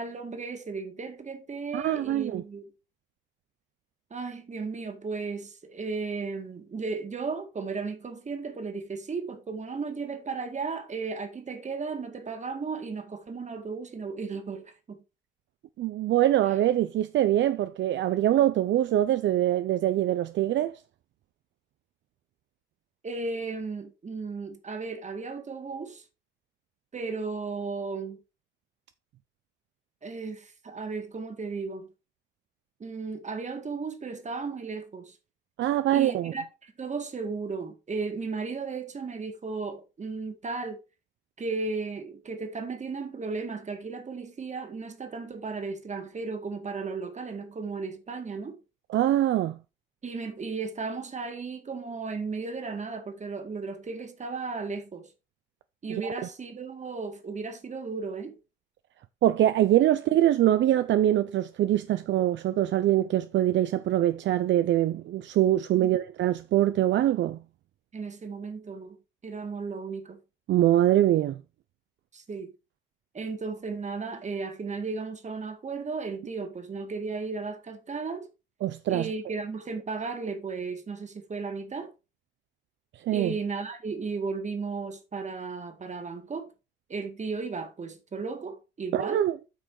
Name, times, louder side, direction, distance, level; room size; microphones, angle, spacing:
voice 1, 0.0-2.7 4.1-15.0 23.0-26.0 26.9-28.2 30.0-31.9 32.8-35.2 35.9-40.8 41.4-48.6 50.0-55.1 55.8-58.4 67.9-69.0 69.2-70.2 72.1-72.5 73.1-78.3 78.9-81.9 83.1-86.5 86.9-89.2, right 4 dB, 35° right, 2.1 m, -35 dB
voice 2, 1.7-2.4 15.8-20.8 35.6-36.3 48.9-49.6 59.2-67.4 70.5-71.4 78.6-79.1 83.0-83.3 88.9-89.4, right 12 dB, 70° right, 0.5 m, -23 dB
9.0 x 5.0 x 4.7 m
cardioid pair, 90°, 20 cm